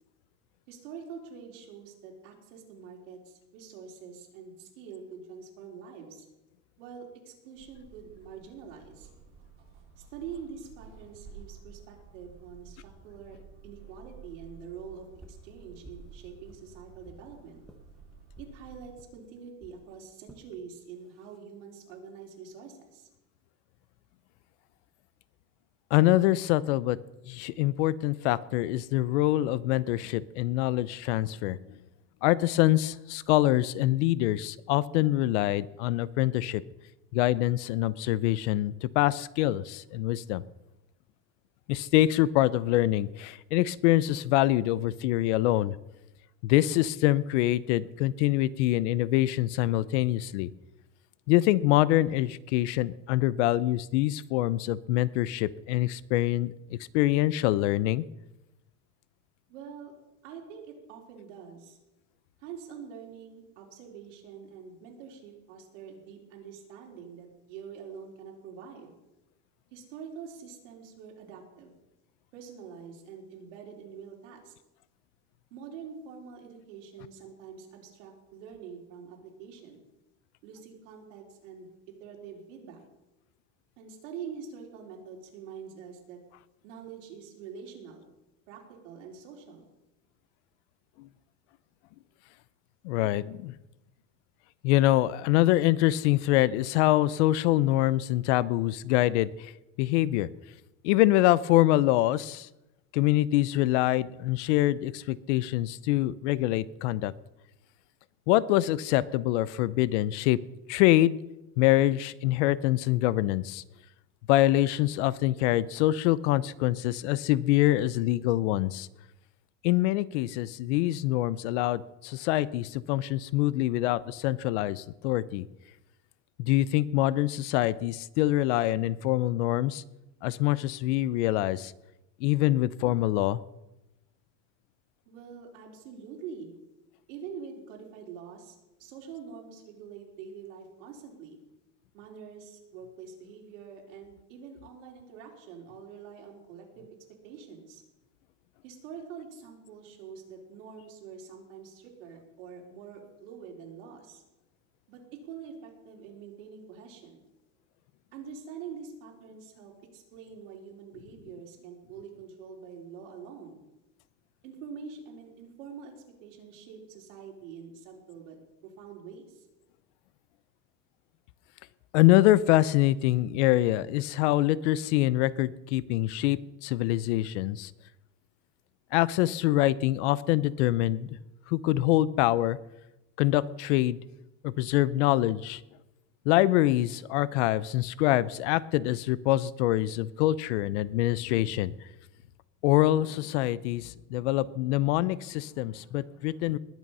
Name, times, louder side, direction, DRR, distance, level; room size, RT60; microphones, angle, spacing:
voice 1, 0.7-6.2 6.8-9.1 10.1-13.4 13.6-17.6 18.4-23.1 59.5-59.9 60.2-61.8 62.4-68.9 69.7-71.7 72.3-74.5 75.5-79.9 80.4-81.7 82.0-82.8 83.8-86.2 86.6-88.1 88.5-89.7 135.1-136.5 137.1-138.5 138.8-141.4 141.9-146.9 147.2-147.8 148.6-154.2 154.9-157.2 158.1-163.6 164.4-168.4 168.6-169.5, right 6 dB, 75° right, 0 dB, 4.3 m, -45 dB
sound 1, 7.5-18.9, right 6 dB, 35° right, 4.1 m, -52 dB
sound 2, 15.2-15.5 15.8-16.1 16.5-17.3 17.7-17.8 18.3-18.6 19.0-19.1 19.6-19.8 20.3-20.5 21.0-21.4, equal, ahead, 1.1 m, -52 dB
voice 2, 25.9-27.0 27.3-31.6 32.2-36.6 37.1-40.4 41.7-45.7 46.4-50.5 51.3-56.5 56.9-58.0 91.0-91.1 92.8-93.5 94.6-99.5 99.8-100.3 100.8-102.5 102.9-107.1 108.3-110.4 110.7-111.2 111.6-113.6 114.3-118.9 119.6-125.5 126.4-129.8 130.2-131.7 132.2-133.4 171.9-177.7 178.9-181.1 181.5-182.6 183.2-184.0 184.4-185.6 186.3-191.7 192.6-196.6, left 15 dB, 70° left, 19 dB, 0.7 m, -25 dB
20.0 x 9.2 x 5.5 m, 0.97 s
cardioid pair, 170°, 37 cm